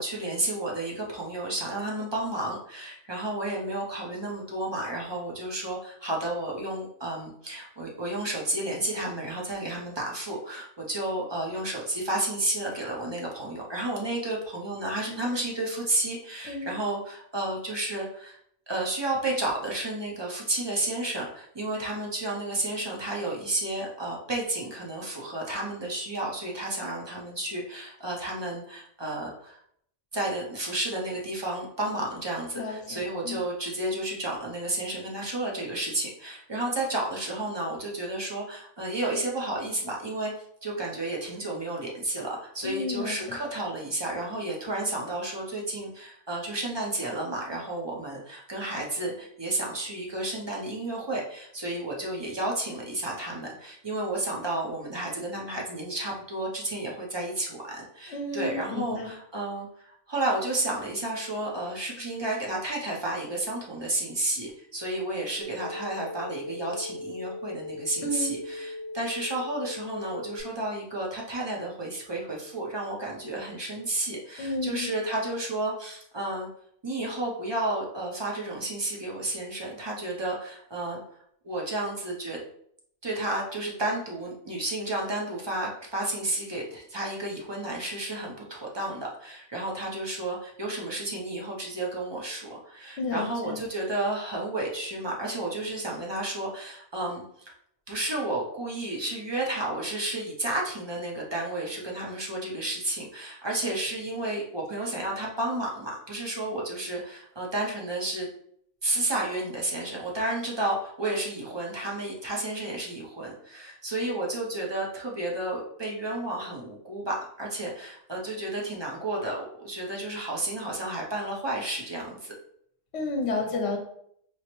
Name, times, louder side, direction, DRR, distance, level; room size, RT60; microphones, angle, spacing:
voice 1, 0.0-18.4 18.7-29.6 30.1-40.3 40.6-76.5 76.8-81.0 81.4-82.4 83.0-97.2 97.9-108.3 108.8-122.3, right 1 dB, 30° right, -2 dB, 0.5 m, -32 dB
voice 2, 16.5-16.8 32.5-33.4 42.6-43.4 58.1-59.1 68.0-68.4 74.4-74.9 93.0-93.6 122.9-123.8, left 3 dB, 65° left, 2 dB, 1.0 m, -31 dB
sound 1, 65.4-70.4, left 1 dB, 75° right, 1.1 m, -38 dB
4.6 x 2.0 x 2.9 m, 0.67 s
omnidirectional pair, 1.2 m